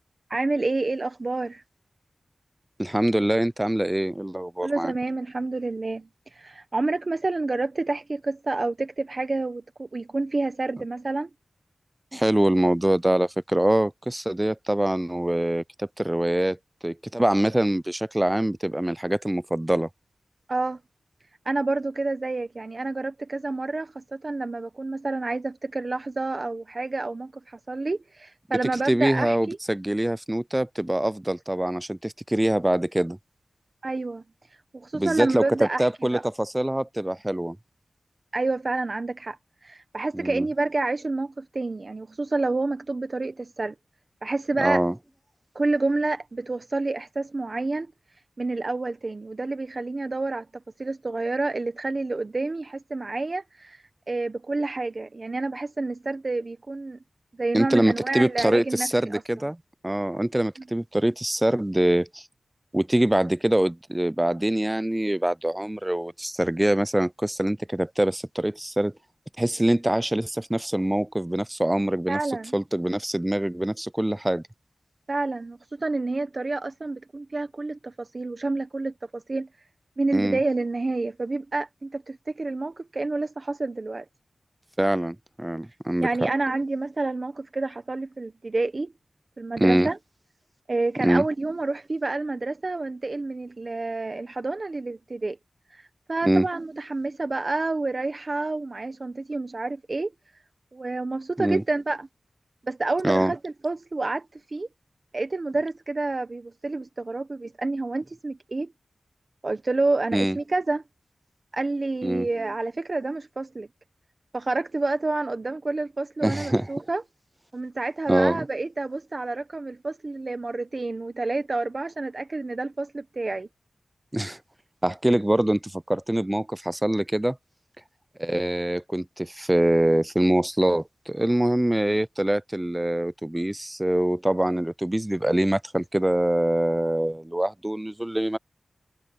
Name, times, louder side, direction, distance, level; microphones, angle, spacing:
voice 1, 0.3-1.6 4.6-11.3 20.5-20.8 21.4-29.6 33.8-34.2 34.7-36.2 38.3-39.4 39.6-43.7 44.2-44.8 45.5-47.9 48.4-50.5 50.8-57.0 57.4-59.2 72.1-72.5 75.1-79.5 80.0-84.0 86.0-88.9 89.4-90.0 90.7-95.4 95.7-100.1 100.7-102.1 102.6-104.3 104.5-104.7 105.1-108.7 109.4-110.8 111.5-113.7 114.3-117.0 117.5-123.5, right 3 dB, 45° right, 1.1 m, -29 dB
voice 2, 2.8-4.9 12.1-16.6 16.8-19.9 28.9-33.2 34.9-37.6 40.1-40.5 44.6-45.0 57.5-62.3 62.7-68.9 69.4-72.2 72.5-74.4 80.1-80.4 84.8-86.1 89.6-89.9 91.0-91.2 96.2-96.5 101.4-101.6 103.0-103.3 110.1-110.4 112.0-112.3 116.2-116.7 118.1-118.5 124.1-124.4 124.8-127.4 128.2-138.4, right 1 dB, 15° right, 0.4 m, -24 dB
wide cardioid pair, 90°, 0 cm